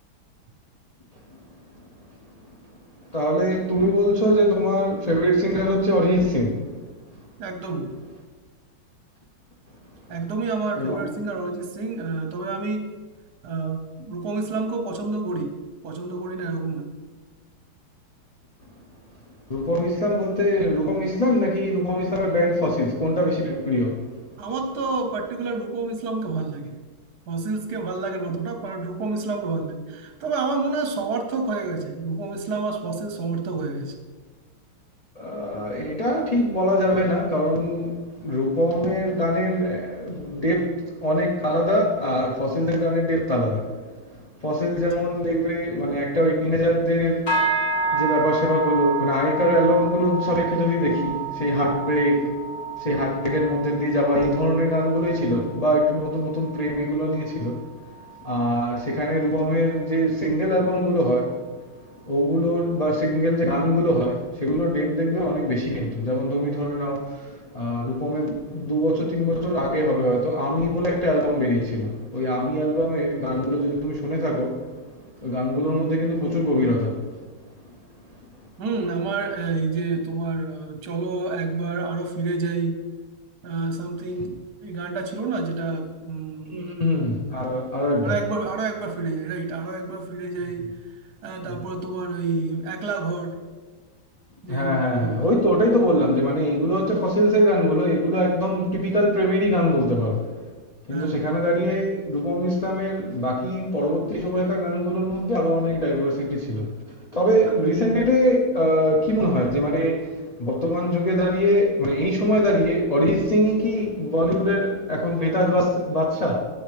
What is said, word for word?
তাহলে তুমি বলছো যে তোমার ফেভারিট সিঙ্গার হচ্ছে অরিজিৎ সিং। একদম, একদমই আমার এবং ফেভারিট সিঙ্গার অরিজিৎ সিং। আহ, তবে আমি আহ, রূপম ইসলামকেও পছন্দ করি, পছন্দ করি না এরকম না। রূপম ইসলাম বলতে রূপম ইসলাম নাকি রূপম ইসলামের ব্যান্ড ফসিলস, কোনটা বেশি প্রিয়? আমার তো পার্টিকুলার রূপম ইসলামকে ভালো লাগে, ফসিলসকে ভালো লাগে নতুনটা, কারণ রূপম ইসলামকে ভালো লাগে। তবে আমার মনে হয় সমর্থক হয়ে গেছে, রূপম ইসলাম আর ফসিলস সমর্থক হয়ে গেছে। আহ, এটা ঠিক বলা যাবে না, কারণ রূপমের গানের ডেপথ অনেক আলাদা, আর ফসিলসের গানের ডেপথ আলাদা। ফসিল যেমন দেখবে মানে একটা ওই টিনেজারদের যে ব্যাপার স্যাপারগুলো, মানে আগেকার অ্যালবামগুলো সবাইকে যদি দেখি, সেই হার্ট ব্রেক, সেই হার্ট ব্রেকের মধ্যে দিয়ে যাওয়া এই ধরনের গানগুলোই ছিল, বা একটু নতুন নতুন প্রেম এগুলো নিয়ে ছিল। আর সেখানে রূপমের যে সিঙ্গেল অ্যালবামগুলো হয়, ওগুলোর বা সিঙ্গেল যে গানগুলো হয় সেগুলোর ডেট দেখবে অনেক বেশি। কিন্তু যেমন তুমি ধরে নাও, আহ, রূপমের দু বছর তিন বছর আগে হবে হয়তো আমি বলে একটা অ্যালবাম বেরিয়েছিল। ওই আমি অ্যালবামের গানগুলো যদি তুমি শুনে থাকো, ওই গানগুলোর মধ্যে কিন্তু প্রচুর গভীরতা। হুম, আমার আহ, এই যে তোমার আহ, চলো একবার আরো ফিরে যাই, সামথিং, এই গানটা ছিল না যেটা, হুম, আর আর আরো একবার একবার, আরো একবার ফিরে যাই, রাইট, আরো একবার ফিরে যাই। আহ, তারপরে তোমার ওই একলা ঘর, যে হ্যাঁ হ্যাঁ হ্যাঁ, ওই তো ওটাই তো বললাম যে মানে এগুলো হচ্ছে ফসিলসের গানগুলো, এগুলো একদম টিপিক্যাল প্রেমেরই গান বলতে পারো। কিন্তু হ্যাঁ, সেখানে দাঁড়িয়ে রূপম ইসলামের বাকি পরবর্তী সময়কার গানগুলোর মধ্যে আরো অনেক ডাইভার্সিটি ছিল। তবে রিসেন্টলি কি মনে হয় যে মানে বর্তমান যুগে দাঁড়িয়ে, মানে এই সময় দাঁড়িয়ে অরিজিৎ সিং কি বলিউডের এখন বেতাজ বাদশা?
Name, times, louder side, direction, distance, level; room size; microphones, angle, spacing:
voice 1, 3.1-6.6 10.7-11.1 19.5-24.0 35.2-38.0 38.2-40.7 41.0-43.7 44.4-47.3 47.8-52.3 52.8-57.6 58.2-61.4 62.0-74.6 75.2-77.0 86.5-88.2 91.5-91.6 94.5-100.2 100.9-106.7 107.1-110.0 110.4-116.5, equal, 70° left, 0.3 m, -22 dB
voice 2, 7.4-8.0 10.1-12.9 13.4-15.6 15.8-16.9 24.4-26.8 27.3-34.0 45.0-45.1 78.6-82.8 83.4-86.7 88.0-90.7 91.2-93.4 94.4-95.3 100.9-101.1, right 3 dB, 60° right, 1.1 m, -28 dB
sound 1, 47.3-56.8 57.1-57.6 58.0-58.3 58.8-58.9, right 3 dB, 55° left, 3.8 m, -30 dB
8.7 x 7.9 x 3.4 m
omnidirectional pair, 2.3 m